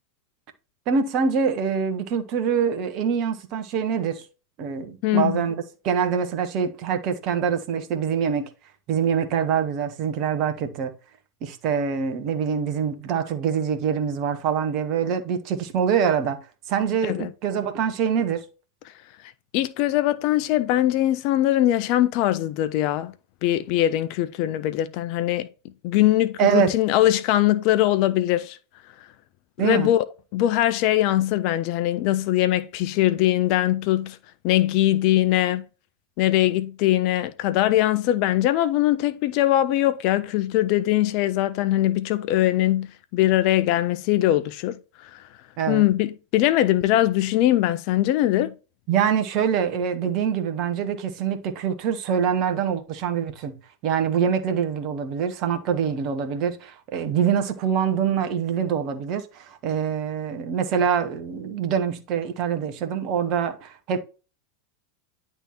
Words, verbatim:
Demet, sence e, bir kültürü e, en iyi yansıtan şey nedir? E, Hmm. bazen mes- genelde mesela şey herkes kendi arasında işte bizim yemek, bizim yemekler daha güzel, sizinkiler daha kötü. İşte ne bileyim bizim daha çok gezilecek yerimiz var falan diye böyle bir çekişme oluyor ya arada. Sence Evet. ilk göze batan şey nedir? İlk göze batan şey bence insanların yaşam tarzıdır ya. Bir, bir yerin kültürünü belirten. Hani günlük Evet, rutin alışkanlıkları olabilir. değil Ve mi? bu bu her şeye yansır bence. Hani nasıl yemek pişirdiğinden tut, ne giydiğine, nereye gittiğine kadar yansır bence. Ama bunun tek bir cevabı yok ya. Kültür dediğin şey zaten hani birçok öğenin bir araya gelmesiyle oluşur. Evet. Hmm, bi- bilemedim. Biraz düşüneyim ben. Sence nedir? Yani şöyle e, dediğin gibi bence de kesinlikle kültür söylemlerden oluşan bir bütün. Yani bu yemekle de ilgili olabilir, sanatla da ilgili olabilir, e, dili nasıl kullandığınla ilgili de olabilir. E, mesela bir dönem işte İtalya'da yaşadım. Orada hep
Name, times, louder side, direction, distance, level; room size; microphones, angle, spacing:
voice 1, 0.9-4.2 4.6-8.5 8.9-10.9 11.4-16.4 16.7-18.4 26.4-26.7 29.6-29.9 45.6-45.8 48.9-53.5 53.8-64.0, right 7 dB, 40° right, 1.3 m, -24 dB
voice 2, 5.0-5.4 17.0-17.3 19.5-23.1 23.4-25.5 25.8-28.6 29.6-30.0 30.3-34.2 34.4-35.7 36.2-45.2 45.7-48.5, left 14 dB, 45° left, 0.5 m, -21 dB
10.5 x 3.6 x 4.3 m
figure-of-eight pair, 85°, 0 cm